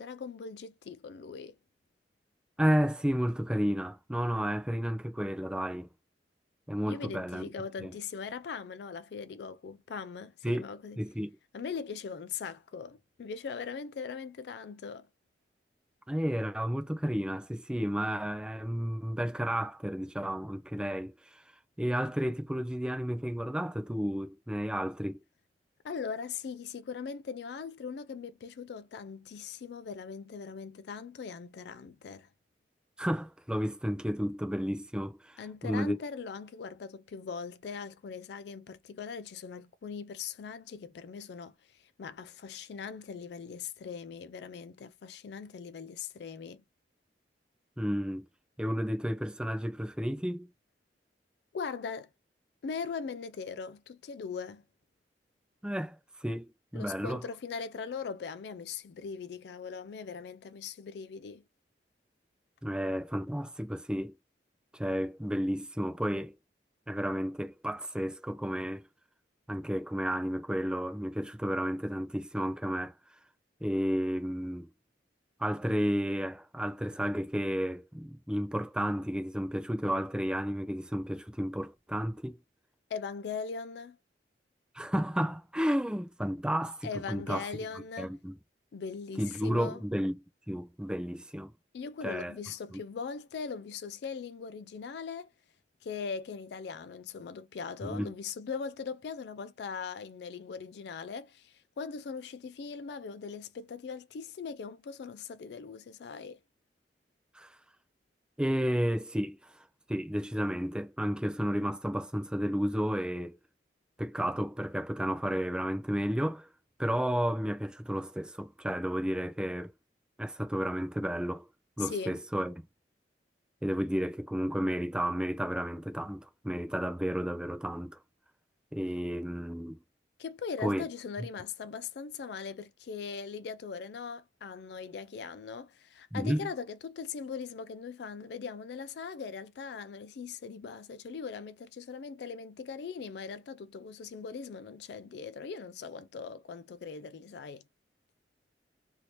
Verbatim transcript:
Dragon Ball G T con lui. Eh sì, molto carina. No, no, è carina anche quella, dai. È Io mi molto bella. identificavo Sì, tantissimo, era Pam, no? La figlia di Goku. Pam si sì, chiamava così. sì. Sì. A me le piaceva un sacco, mi piaceva veramente, veramente tanto. Eh, Era molto carina, sì, sì, ma è un bel carattere, diciamo, anche lei. E altre tipologie di anime che hai guardato, tu ne hai altri? Allora, sì, sicuramente ne ho altri. Uno che mi è piaciuto tantissimo, veramente, veramente tanto, è Hunter x Hunter. L'ho visto anch'io tutto, bellissimo. Hunter x Uno dei... Hunter l'ho anche guardato più volte, alcune saghe in particolare, ci sono alcuni personaggi che per me sono, ma affascinanti a livelli estremi, veramente affascinanti a livelli estremi. Mm, è uno dei tuoi personaggi preferiti? Guarda, Meru e Mennetero, tutti e due. Eh, sì, Lo scontro bello. finale tra loro, beh, a me ha messo i brividi, cavolo, a me veramente ha messo i brividi. È fantastico, sì. Cioè, bellissimo. Poi è veramente pazzesco come anche come anime quello. Mi è piaciuto veramente tantissimo anche a me. E mh, altre, altre saghe che, importanti che ti sono piaciute o altri anime che ti sono piaciuti importanti? Evangelion, Fantastico, fantastico. Evangelion, Cioè, ti giuro, bellissimo. bellissimo, bellissimo. Io quello l'ho Cioè, visto più volte, l'ho visto sia in lingua originale che, che in italiano, insomma, doppiato. L'ho mhm. visto due volte doppiato, una volta in lingua originale. Quando sono usciti i film avevo delle aspettative altissime che un po' sono state deluse, sai? E sì, sì, decisamente. Anche io sono rimasto abbastanza deluso e peccato perché potevano fare veramente meglio, però mi è piaciuto lo stesso. Cioè, devo dire che è stato veramente bello lo Sì. stesso e, e devo dire che comunque merita, merita veramente tanto, merita davvero, davvero tanto. E mh, Che poi in realtà ci poi... sono rimasta abbastanza male perché l'ideatore, no? Hanno idea che hanno, ha Mhm. dichiarato che tutto il simbolismo che noi fan vediamo nella saga in realtà non esiste di base, cioè lui voleva metterci solamente elementi carini, ma in realtà tutto questo simbolismo non c'è dietro. Io non so quanto, quanto credergli, sai?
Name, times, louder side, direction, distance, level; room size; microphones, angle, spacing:
voice 1, 0.0-1.5 6.9-11.0 11.5-15.1 25.8-32.3 35.4-46.6 51.5-52.1 52.6-54.6 56.7-61.4 82.9-84.0 86.8-88.1 88.7-89.8 91.7-95.3 95.8-106.4 121.8-122.2 130.2-147.6, left 5 dB, 65° left, 0.3 m, -40 dB
voice 2, 2.6-5.9 6.7-7.4 7.8-7.9 10.4-10.6 11.0-11.3 16.1-21.4 21.8-25.2 33.0-36.0 47.8-48.2 48.6-50.5 55.6-57.3 62.6-64.1 64.7-66.4 66.9-68.8 69.5-72.9 73.6-74.7 75.4-82.4 84.7-87.5 88.0-88.3 89.2-90.1 90.5-91.5 92.0-92.3 92.7-92.8 97.8-98.1 107.3-107.6 108.4-113.4 114.0-116.5 116.8-119.7 120.2-121.5 121.8-122.5 123.6-128.0 128.7-129.8 130.6-130.8 136.1-136.5, equal, 5° right, 0.5 m, -32 dB
3.1 x 2.7 x 2.9 m
head